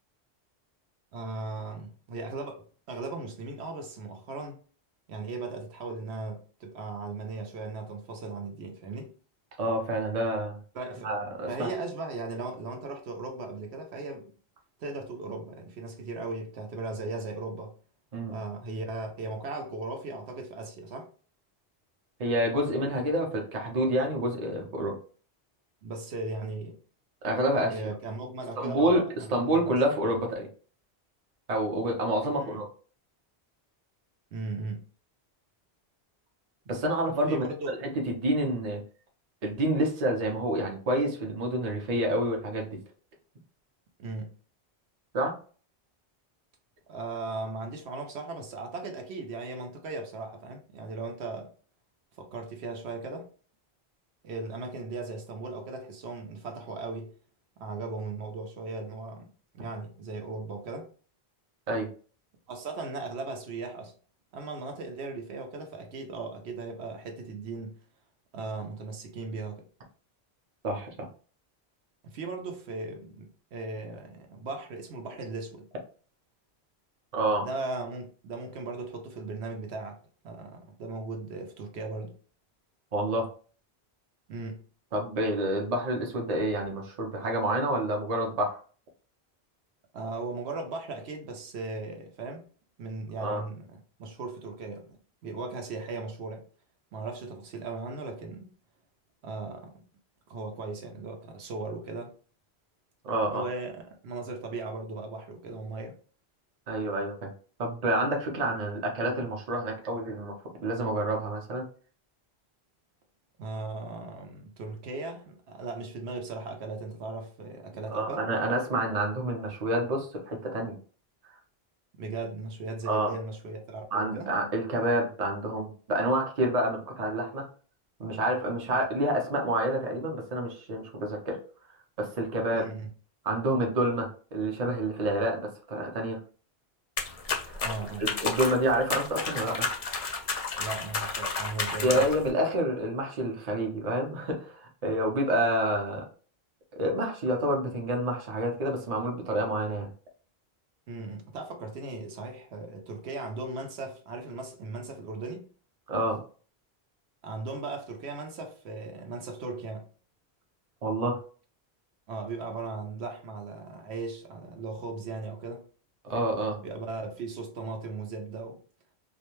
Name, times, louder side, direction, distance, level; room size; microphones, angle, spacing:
voice 1, 1.1-4.6 5.1-9.1 10.7-11.1 11.5-14.3 14.8-17.7 18.3-21.1 25.8-26.8 27.7-29.0 29.5-29.6 32.3-32.6 34.3-34.8 37.3-37.7 44.0-44.3 46.9-51.5 52.2-53.3 54.2-57.1 57.6-60.9 62.5-63.9 64.3-67.8 68.3-69.7 72.0-75.7 77.4-80.0 80.2-82.1 84.3-84.6 89.9-92.4 92.8-94.9 95.2-96.4 96.9-98.5 99.2-99.8 100.3-102.1 103.3-106.0 113.4-118.2 122.0-124.3 132.5-132.9 137.6-138.1 140.6-142.1 150.9-155.5 157.2-159.8 162.1-165.7 166.6-168.6, right 3 dB, 85° right, 0.9 m, -37 dB
voice 2, 9.6-10.6 11.0-11.7 18.1-18.4 22.2-24.9 27.2-27.7 28.6-30.5 31.5-32.7 36.7-37.4 38.1-38.8 39.4-42.8 45.1-45.3 61.7-61.9 70.6-71.1 77.1-77.5 82.9-83.3 84.9-88.6 93.2-93.4 103.0-103.4 106.7-107.3 107.6-110.4 110.6-111.6 117.9-120.8 122.9-123.1 123.9-127.4 128.0-131.4 132.0-132.7 133.2-136.2 137.5-137.7 138.0-139.7 141.8-146.0 146.7-149.9 155.9-156.2 160.8-161.2 166.0-166.6, right 1 dB, 45° right, 0.7 m, -28 dB
sound 1, 137.0-142.3, left 4 dB, 50° left, 0.4 m, -32 dB
2.4 x 2.1 x 2.9 m
omnidirectional pair, 1.1 m